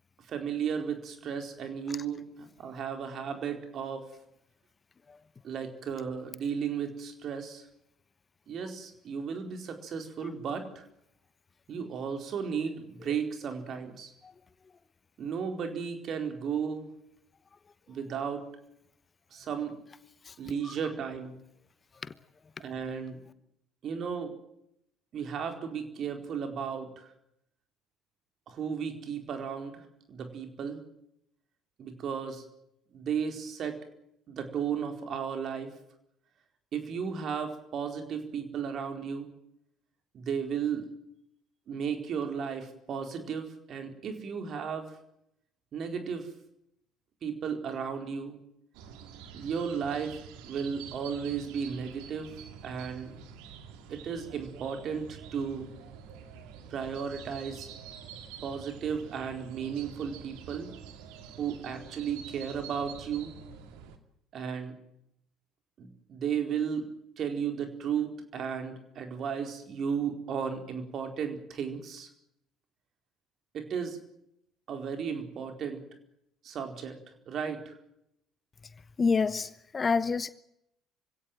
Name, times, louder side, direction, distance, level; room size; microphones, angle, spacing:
voice 1, 0.3-4.1 5.4-7.6 8.5-10.9 11.7-14.1 15.2-16.9 17.9-18.5 19.3-19.8 20.4-21.3 22.6-23.2 23.8-24.3 25.1-27.1 28.5-30.8 31.8-32.4 32.9-33.8 34.3-35.7 36.7-39.3 40.1-40.9 41.7-44.9 45.7-46.3 47.2-48.4 49.3-52.4 52.6-53.1 53.9-55.7 56.7-57.7 58.4-60.7 61.4-63.4 64.3-64.8 65.8-66.9 67.2-72.1 73.5-74.0 74.7-75.8 76.4-77.0 77.3-77.8, right 7 dB, 45° right, 4.4 m, -34 dB
sound 1, 48.7-64.0, right 7 dB, 65° right, 2.4 m, -47 dB
voice 2, 79.0-80.3, left 5 dB, 30° left, 1.0 m, -28 dB
26.5 x 17.0 x 9.2 m
figure-of-eight pair, 55°, 0 cm